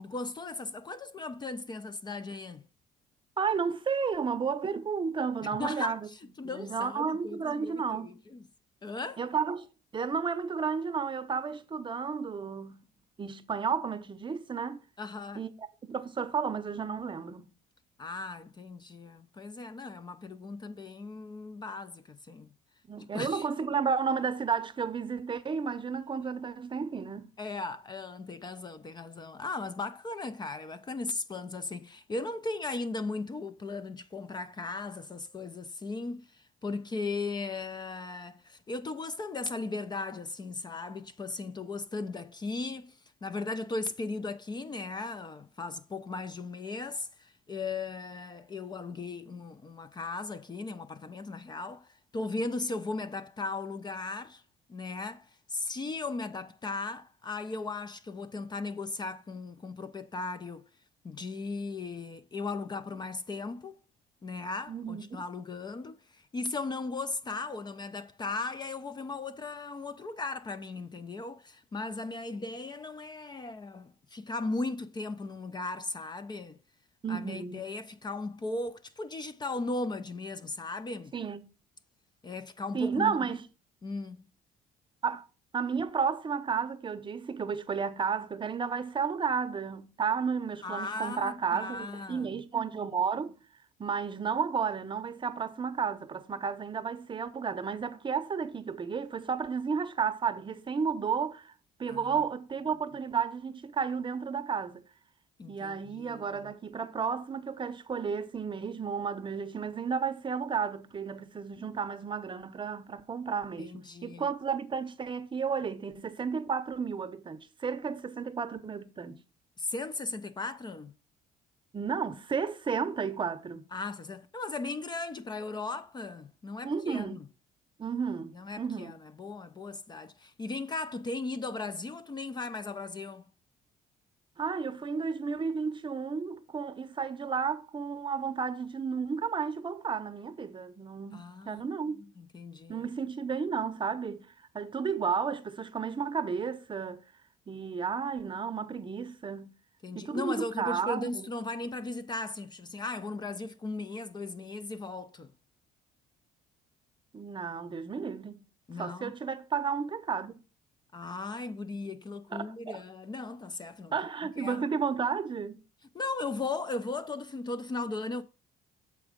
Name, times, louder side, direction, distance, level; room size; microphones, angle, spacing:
voice 1, 0.0-2.6 5.6-8.4 8.8-9.2 15.0-15.4 18.0-22.5 23.0-23.5 27.4-54.4 54.7-60.7 61.0-63.8 64.2-76.6 77.1-81.1 82.2-83.3 83.8-84.3 90.6-92.4 101.9-102.1 105.4-106.5 113.6-114.3 119.6-120.9 123.7-127.3 128.3-133.3 141.1-141.6 142.2-142.8 149.8-155.3 158.7-159.2 160.9-163.9 164.4-164.6 165.9-168.2, left 3 dB, 25° left, 0.5 m, -37 dB
voice 2, 3.4-6.1 6.5-8.1 9.2-12.8 13.2-14.8 15.4-17.5 22.9-27.3 64.7-65.2 77.0-77.6 81.1-81.5 82.7-83.4 85.0-85.2 85.5-93.3 93.8-101.5 101.8-104.8 105.5-119.2 121.7-123.7 126.6-127.2 127.8-128.9 134.4-142.0 142.7-144.3 144.5-147.0 147.5-149.5 150.0-151.3 157.1-158.4 158.8-160.3 162.3-162.8 163.9-165.6, right 6 dB, 30° right, 0.8 m, -32 dB
7.0 x 4.8 x 5.1 m
cardioid pair, 110°, 17 cm